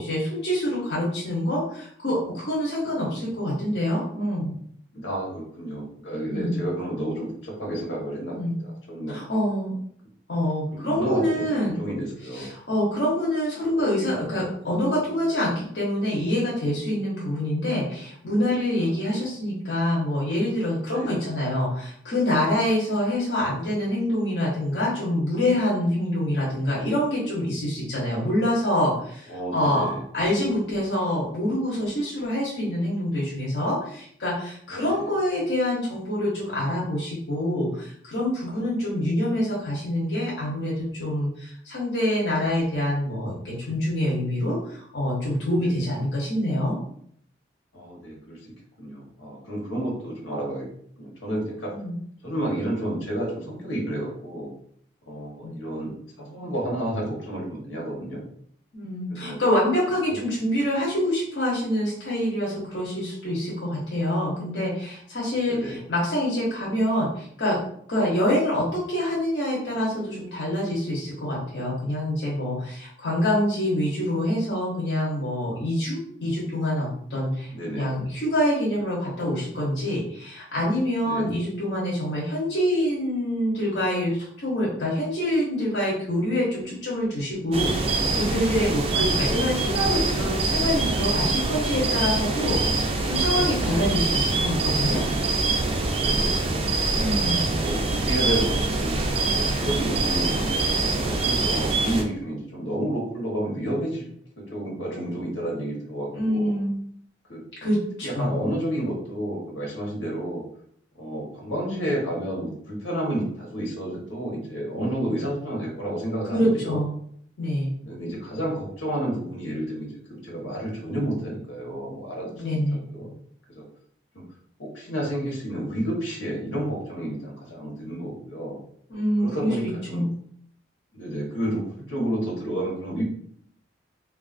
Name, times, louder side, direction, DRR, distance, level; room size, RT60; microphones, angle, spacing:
voice 1, 0.0-4.6 6.3-6.6 8.3-8.6 9.1-9.7 10.3-11.8 12.3-46.8 51.7-51.9 55.4-55.5 58.7-67.6 67.9-95.0 96.9-97.5 106.1-106.8 107.6-108.4 116.3-116.9 117.4-117.7 122.3-122.8 128.9-130.1, left 1 dB, 65° left, -6 dB, 0.9 m, -26 dB
voice 2, 2.8-3.3 4.9-9.2 10.7-11.4 11.8-12.5 18.8-18.9 20.9-21.2 29.3-30.0 34.7-35.0 38.5-38.7 45.6-45.7 47.7-50.7 51.0-51.8 52.2-54.5 55.1-55.9 56.2-58.2 59.1-59.4 60.1-60.2 65.4-65.8 77.5-78.0 81.0-81.4 93.6-94.0 96.0-96.7 97.5-99.0 99.3-104.1 104.4-106.6 107.3-107.4 108.0-110.4 111.0-116.8 117.8-123.1 123.5-123.6 124.1-124.2 124.6-128.6 129.2-130.1 130.9-133.0, right 1 dB, 85° left, -3 dB, 1.2 m, -31 dB
sound 1, 87.5-102.0, right 3 dB, 30° right, 0.3 m, -24 dB
3.5 x 2.4 x 2.5 m, 0.64 s
head